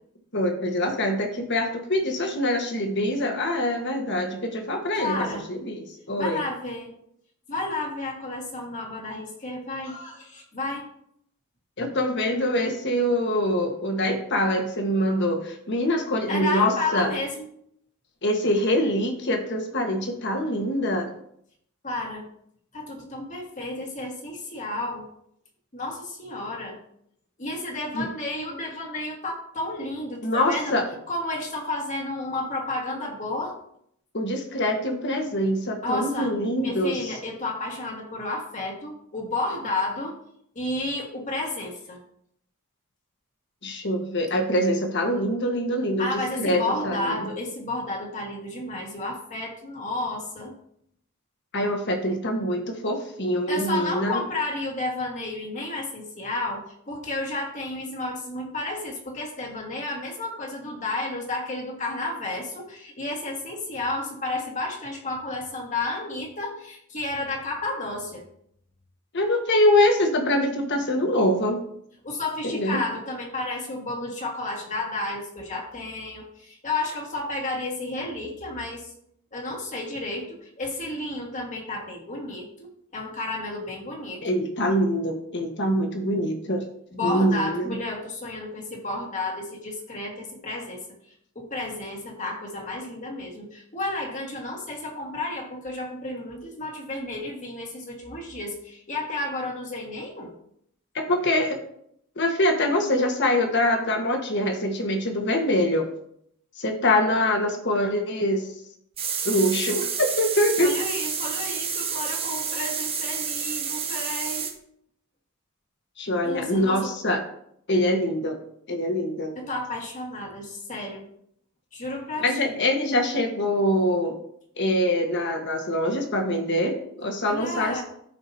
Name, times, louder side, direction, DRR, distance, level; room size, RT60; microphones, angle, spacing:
voice 1, 0.3-6.4 11.8-17.1 18.2-21.1 27.9-28.1 30.2-30.8 34.1-37.1 43.6-47.3 51.5-54.2 69.1-71.6 72.4-72.8 84.2-86.7 87.0-87.7 100.9-101.6 102.2-105.9 106.6-108.5 109.2-110.7 116.0-117.2 117.7-118.4 118.7-119.3 122.2-124.2 124.6-127.8, left 1 dB, 50° left, 4 dB, 1.4 m, -24 dB
voice 2, 4.9-5.5 6.2-6.9 7.5-10.9 16.3-17.5 21.8-22.3 22.7-25.1 25.7-26.8 27.4-30.7 31.1-33.5 35.8-36.3 36.6-40.2 40.5-42.0 46.0-50.5 53.5-68.2 72.0-78.8 79.3-84.4 86.9-90.8 91.3-100.3 110.6-114.5 116.2-116.9 119.3-121.0 121.7-122.5 127.2-127.8, left 2 dB, 35° left, -1 dB, 1.6 m, -32 dB
sound 1, 109.0-114.5, right 7 dB, 25° right, 0.8 m, -29 dB
14.0 x 4.9 x 2.7 m, 0.71 s
head